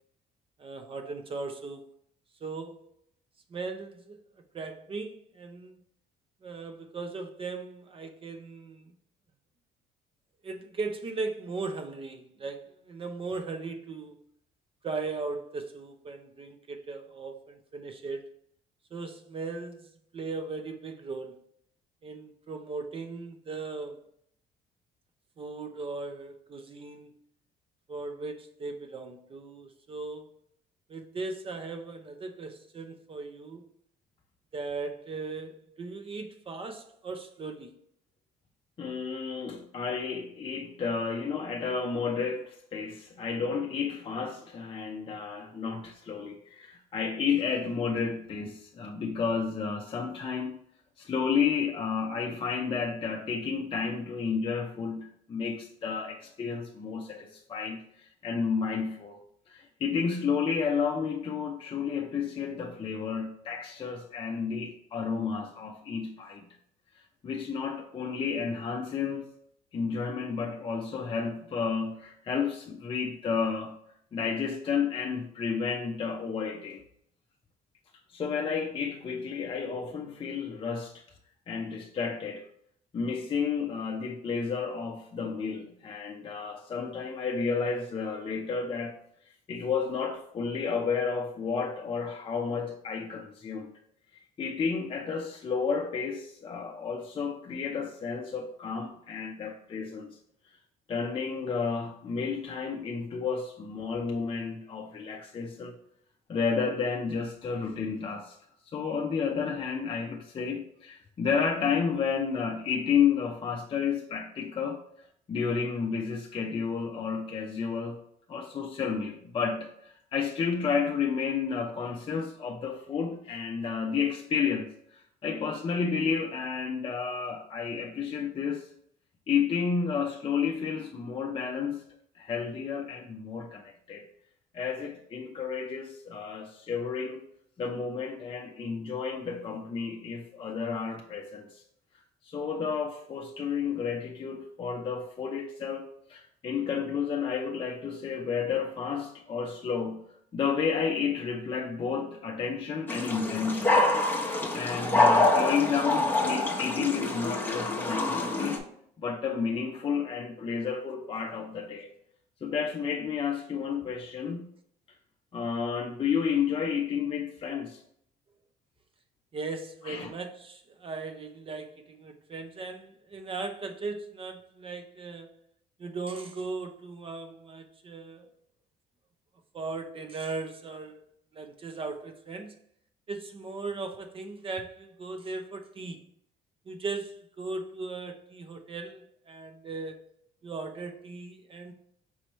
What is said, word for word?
uh, hot and sour soup. So smells attract me, and uh, because of them, I can. It gets me like more hungry, like in a more hurry to try out the soup and drink it uh, off and finish it. So smells play a very big role in promoting the food or cuisine for which they belong to. So, with this, I have another question for you that uh, do you eat fast or slowly? Mm, I eat, uh, you know, at a moderate pace. I don't eat fast and uh, not slowly. I eat at moderate pace uh, because uh, sometimes slowly uh, I find that uh, taking time to enjoy food makes the experience more satisfying and mindful. Eating slowly allow me to truly appreciate the flavor, textures, and the aromas of each bite, which not only enhances enjoyment but also help uh, helps with uh, digestion and prevent uh, overeating. So when I eat quickly, I often feel rushed and distracted, missing uh, the pleasure of the meal. And uh, sometimes I realize uh, later that it was not fully aware of what or how much I consumed. Eating at a slower pace uh, also create a sense of calm and uh, presence, turning uh, mealtime into a small moment of relaxation rather than just a routine task. So, on the other hand, I would say there are times when uh, eating uh, faster is practical during busy schedule or casual or social meal, but I still try to remain uh, conscious of the food and uh, the experience. I personally believe and uh, I appreciate this. Eating uh, slowly feels more balanced, healthier, and more connected as it encourages uh, savoring the moment and enjoying the company if other are present. So, the fostering gratitude for the food itself. In conclusion, I would like to say whether fast or slow, the way I eat reflect both attention and intention. And uh, slowing down means eating is not just a necessity, but a meaningful and pleasurable part of the day. So that's made me ask you one question. Uh, do you enjoy eating with friends? Yes, very much. I really like eating with friends, and in our culture, it's not like uh, you don't go to uh, much. Uh, for dinners or lunches out with friends. It's more of a thing that you go there for tea. You just go to a tea hotel and uh, you order tea, and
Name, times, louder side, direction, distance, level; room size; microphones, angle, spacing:
voice 1, 0.6-1.8 2.4-2.9 3.5-4.2 4.5-5.8 6.4-8.9 10.4-14.2 14.8-18.3 18.9-21.4 22.0-24.0 25.4-27.1 27.9-30.3 30.9-33.6 34.5-37.8 169.3-175.3 175.8-178.3 179.5-181.0 181.3-182.5 183.1-186.0 186.7-190.1 190.4-191.7, right 3 dB, 35° right, 0.5 m, -38 dB
voice 2, 38.8-50.6 51.0-59.2 59.5-66.5 66.9-69.3 69.7-73.7 74.1-76.8 78.1-81.0 81.5-82.4 82.9-89.0 89.5-93.7 94.4-100.2 100.9-105.7 106.3-108.4 108.7-114.8 115.3-118.0 118.3-128.7 129.3-131.9 132.1-134.0 134.5-137.2 137.6-141.6 142.2-150.0 150.3-158.6 159.0-161.9 162.4-164.5 165.3-167.8 169.8-170.1, left 6 dB, 30° left, 0.5 m, -31 dB
sound 1, 152.9-158.6, left 2 dB, 10° left, 0.9 m, -26 dB
5.3 x 3.0 x 3.0 m
cardioid pair, 110°, 17 cm